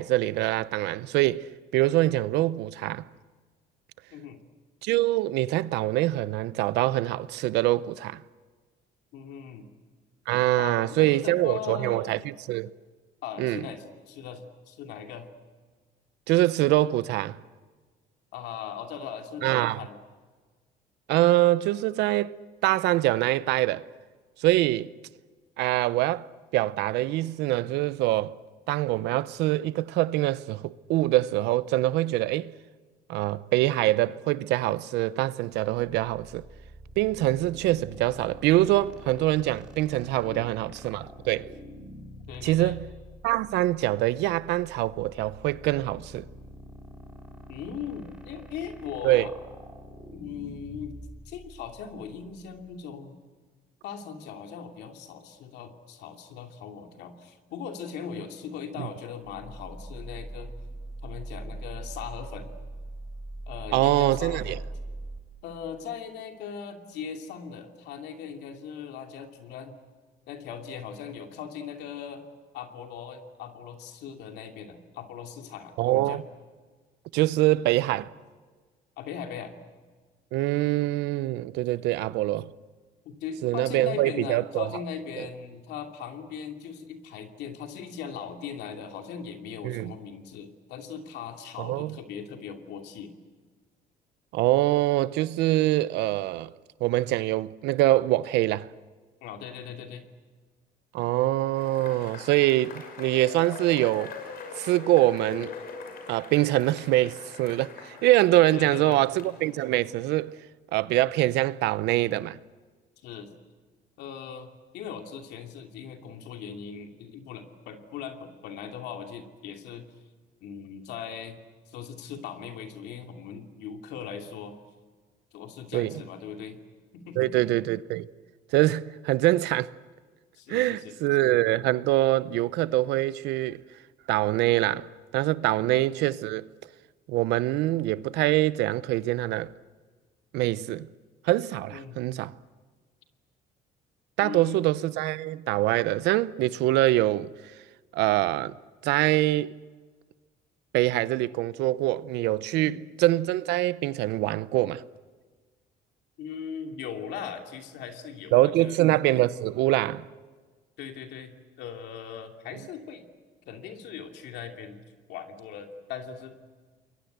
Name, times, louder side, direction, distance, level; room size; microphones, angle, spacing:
voice 1, 0.0-3.0 4.8-8.2 10.3-12.7 13.4-13.6 16.3-17.4 19.4-19.8 21.1-22.3 22.6-23.9 24.4-24.9 25.6-26.3 26.5-28.4 28.7-32.5 33.1-36.4 37.0-41.5 42.4-42.8 43.2-46.3 49.0-49.3 58.8-58.9 63.7-64.6 75.8-76.2 77.1-78.1 80.3-82.5 83.4-84.7 85.2-85.3 89.6-89.9 91.6-92.0 94.3-96.5 96.8-98.7 100.9-104.1 104.6-105.5 106.1-110.3 110.7-112.4 125.7-126.0 127.2-128.1 128.5-129.7 130.5-133.6 134.1-134.9 135.1-136.5 137.1-139.5 140.3-140.9 141.2-142.3 144.2-147.3 147.9-148.5 148.8-149.5 150.7-154.8 158.3-160.0, right 16 dB, 85° right, 0.7 m, -24 dB
voice 2, 9.1-9.7 10.6-12.2 13.2-15.3 18.3-20.0 40.2-40.5 42.3-42.8 47.5-49.3 50.1-50.9 51.3-53.1 53.8-60.5 61.0-62.5 63.5-64.7 65.4-69.7 70.3-72.2 72.5-76.2 79.0-79.5 83.0-93.2 99.2-100.1 108.5-109.0 113.0-113.3 114.0-119.9 120.4-121.4 121.7-124.6 125.3-126.6 126.9-127.5 130.3-130.9 135.5-135.7 141.7-142.0 144.2-144.6 152.5-152.8 156.2-158.8 160.8-163.1 163.5-164.8 165.1-166.4, left 7 dB, 80° left, 2.7 m, -39 dB
sound 1, 35.7-52.7, equal, 5° right, 4.8 m, -47 dB
sound 2, 59.2-65.2, right 2 dB, 10° left, 3.8 m, -39 dB
Cheering / Applause / Crowd, 101.5-110.2, left 5 dB, 65° left, 6.4 m, -43 dB
29.0 x 22.0 x 8.1 m
cardioid pair, 110°, 17 cm